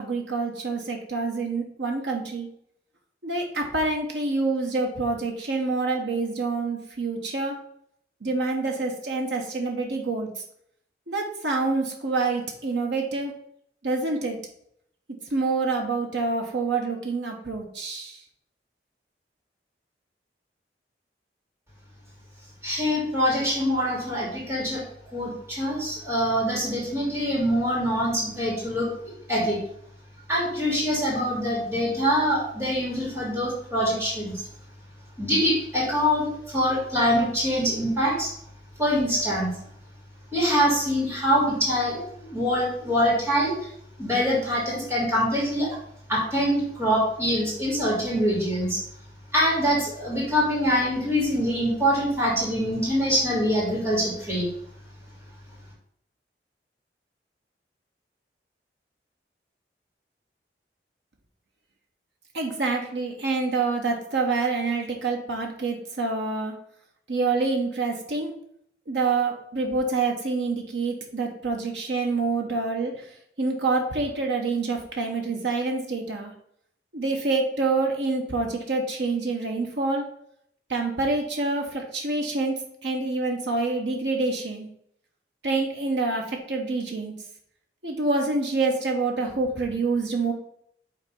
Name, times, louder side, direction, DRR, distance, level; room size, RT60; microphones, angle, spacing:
voice 1, 0.0-2.5 3.2-7.6 8.2-10.3 11.1-13.4 13.8-14.4 15.3-18.2 62.3-66.5 67.1-68.3 68.9-73.1 73.4-76.3 76.9-80.1 80.7-84.7 85.4-87.1 87.8-90.3, right 3 dB, 90° right, 1 dB, 1.2 m, -27 dB
voice 2, 22.6-24.8 25.1-29.6 30.3-34.4 35.2-38.3 38.8-39.5 40.3-43.5 44.0-45.7 46.1-48.8 49.3-54.5, equal, 15° right, -6 dB, 2.9 m, -24 dB
5.9 x 4.0 x 5.5 m, 0.68 s
head